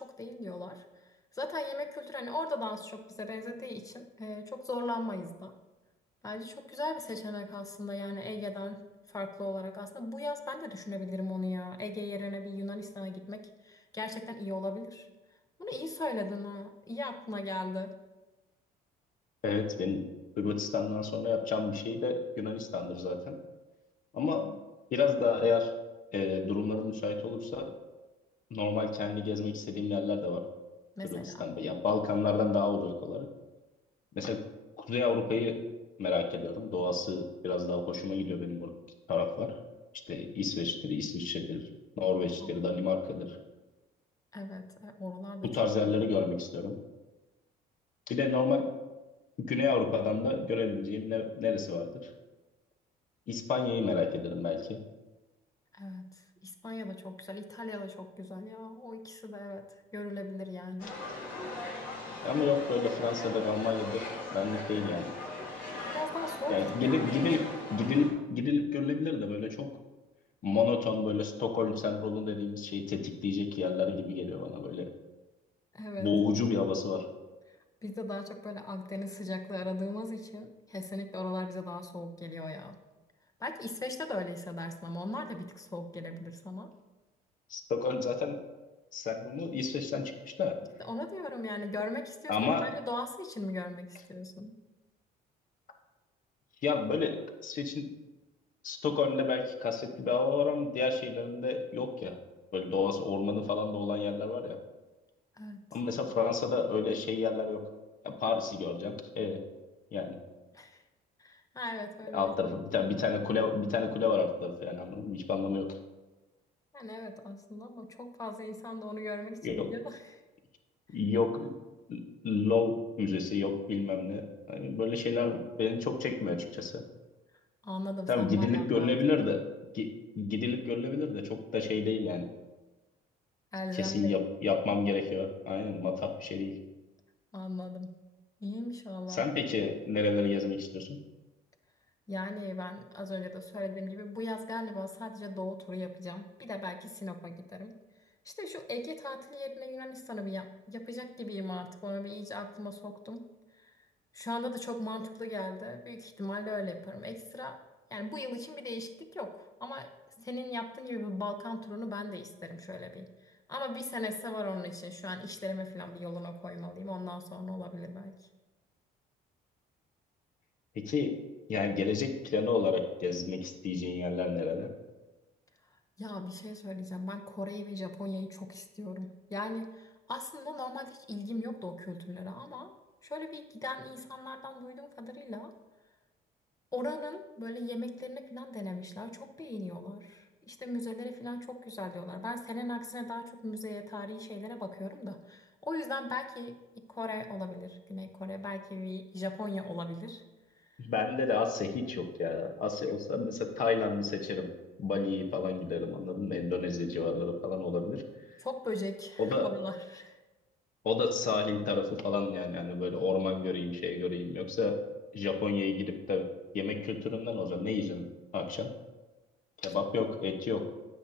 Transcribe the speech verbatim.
çok değil diyorlar. Zaten yemek kültürü hani orada da az çok bize benzediği için e, çok zorlanmayız da. Bence çok güzel bir seçenek aslında yani Ege'den farklı olarak. Aslında bu yaz ben de düşünebilirim onu ya. Ege yerine bir Yunanistan'a gitmek gerçekten iyi olabilir. Bunu iyi söyledin ha. İyi aklına geldi. Evet, benim Hırvatistan'dan sonra yapacağım bir şey de Yunanistan'dır zaten. Ama biraz daha eğer e, durumları müsait olursa normal kendi gezmek istediğim yerler de var Mesela. Hırvatistan'da. Yani Balkanlardan daha uzak olarak. Mesela Kuzey Avrupa'yı merak ediyorum. Doğası biraz daha hoşuma gidiyor benim bu taraflar. İşte İsveç'tir, İsviçre'dir, Norveç'tir, Danimarka'dır. Evet, e, oralar da Bu çok tarz yerleri iyi. görmek istiyorum. Bir de normal Güney Avrupa'dan da görebileceğim ne- neresi vardır? İspanya'yı merak ederim belki. Evet. İspanya da çok güzel. İtalya da çok güzel ya. O ikisi de evet. Görülebilir yani. Ama yok, böyle Fransa'dır, Almanya'dır. Benlik değil yani. Biraz daha soğuk Yani iklim gidip değil. gidilip gidilip gidilip görülebilir de böyle çok monoton, böyle Stockholm sendromu dediğimiz şeyi tetikleyecek yerler gibi geliyor bana böyle. Evet. Boğucu bir havası var. Biz de daha çok böyle Akdeniz sıcaklığı aradığımız için kesinlikle oralar bize daha soğuk geliyor ya. Belki İsveç'te de öyle hissedersin ama onlar da bir tık soğuk gelebilir sana. Stockholm zaten sendromu İsveç'ten çıkmış da. İşte ona diyorum yani görmek istiyorsan Ama sadece doğası için mi görmek istiyorsun? ya böyle İsveç'in Stockholm'da belki kasvetli bir hava var ama diğer şeylerinde yok ya. Böyle doğası, ormanı falan da olan yerler var ya. Evet. Ama mesela Fransa'da öyle şey yerler yok. Ya Paris'i göreceğim. Evet. Yani Ha evet alt böyle. tarafı bir tane, bir tane kule bir tane kule var alt tarafı, yani anladın mı? Hiçbir anlamı yok. Yani evet aslında ama çok fazla insan da onu görmek için gidiyor. Yok. Yok. Louvre Müzesi yok, bilmem ne. Hani böyle şeyler beni çok çekmiyor açıkçası. Anladım Tamam, sen daha gidilip böyle görülebilir de gi- gidilip görülebilir de çok da şey değil yani. elzem Kesin değil. yap, yapmam gerekiyor. Aynen, matah bir şey değil. Anladım. İyiymiş valla. Sen peki nereleri gezmek istiyorsun? Yani ben az önce de söylediğim gibi bu yaz galiba sadece doğu turu yapacağım. Bir de belki Sinop'a giderim. İşte şu Ege tatili yerine Yunanistan'ı bir yap- yapacak gibiyim artık. Onu bir iyice aklıma soktum. Şu anda da çok mantıklı geldi. Büyük ihtimalle öyle yaparım. Ekstra yani bu yıl için bir değişiklik yok. Ama senin yaptığın gibi bir Balkan turunu ben de isterim şöyle bir. Ama bir senesi var onun için. Şu an işlerimi falan bir yoluna koymalıyım. Ondan sonra olabilir belki. Peki yani gelecek planı olarak gezmek isteyeceğin yerler nerede? Ya bir şey söyleyeceğim. Ben Kore'yi ve Japonya'yı çok istiyorum. Yani aslında normalde hiç ilgim yoktu o kültürlere ama şöyle bir giden insanlardan duyduğum kadarıyla oranın böyle yemeklerini falan denemişler. Çok beğeniyorlar. İşte müzeleri falan çok güzel diyorlar. Ben senin aksine daha çok müzeye, tarihi şeylere bakıyorum da. O yüzden belki bir Kore olabilir. Güney Kore. Belki bir Japonya olabilir. Bende de Asya hiç yok ya. Asya olsa mesela Tayland'ı seçerim. Bali'yi falan giderim, anladın mı? Endonezya civarları falan olabilir. Çok böcek O da oralar. o da sahil tarafı falan, yani yani böyle orman göreyim, şey göreyim. Yoksa Japonya'ya gidip de yemek kültüründen o zaman ne yiyeceğim akşam? Kebap yok, et yok.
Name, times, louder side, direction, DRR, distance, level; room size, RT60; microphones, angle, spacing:
voice 1, 0.0-5.5 6.2-15.1 15.6-18.0 24.4-24.6 31.0-31.5 42.4-42.6 44.3-45.5 45.8-46.1 55.7-61.0 65.8-67.4 75.7-76.1 77.8-82.8 83.4-86.7 90.8-94.6 105.4-105.6 110.5-110.8 111.2-112.6 116.7-120.2 127.6-129.3 133.5-134.2 137.3-138.0 138.4-139.2 142.1-147.8 148.2-153.2 153.6-153.7 154.1-157.6 157.9-159.9 160.2-168.1 176.0-182.7 183.0-185.5 186.7-196.6 196.9-200.2 208.4-210.2, left 2 dB, 20° left, 7 dB, 0.8 m, -39 dB
voice 2, 19.4-20.1 20.4-23.4 24.1-24.5 24.9-25.7 26.1-27.7 28.5-30.4 31.0-33.3 34.2-34.4 34.8-35.6 36.0-38.7 39.1-39.5 40.1-41.7 42.0-43.4 45.4-46.8 48.1-48.7 49.4-52.1 53.3-54.8 62.2-65.1 66.5-69.7 70.4-74.9 76.0-77.1 87.5-88.4 88.9-90.6 92.3-92.6 96.6-97.9 98.6-102.1 102.5-104.6 105.7-107.6 108.0-109.4 109.9-110.2 112.1-115.7 119.4-119.7 120.9-121.6 121.9-126.8 128.1-129.4 129.7-132.3 133.7-136.5 139.1-141.0 170.8-171.1 171.5-174.7 200.8-204.5 204.8-208.0 209.2-209.5 210.8-214.8 215.1-216.3 216.5-218.1 218.3-218.7 219.6-220.6, left 5 dB, 50° left, 5 dB, 1.1 m, -31 dB
sound 1, 60.8-68.1, left 2 dB, 80° left, 3.1 m, -40 dB
9.9 x 8.2 x 2.8 m, 1.1 s
cardioid pair, 110°, 17 cm